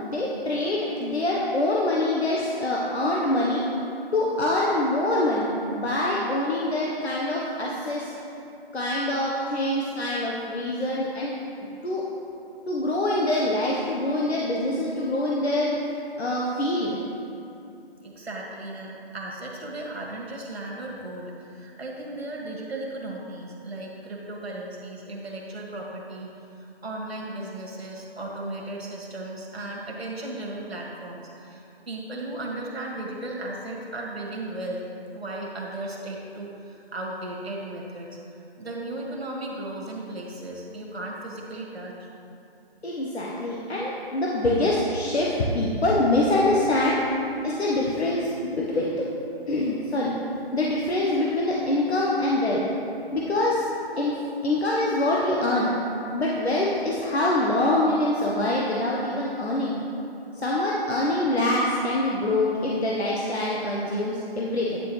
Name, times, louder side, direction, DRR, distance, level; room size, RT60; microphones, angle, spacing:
voice 1, 0.0-3.6 4.1-8.1 8.7-11.3 11.8-12.0 12.7-15.7 16.2-17.0 42.8-47.0 47.4-49.0 49.5-50.1 50.5-52.6 53.1-53.7 54.0-54.2 54.4-55.7 56.1-59.7 60.3-64.8, left 1 dB, 85° left, -4 dB, 1.3 m, -25 dB
voice 2, 18.0-26.3 26.5-34.8 35.1-42.1, right 2 dB, 70° right, -2 dB, 2.0 m, -36 dB
9.9 x 7.2 x 3.3 m, 2.7 s
hypercardioid pair, 175°, 31 cm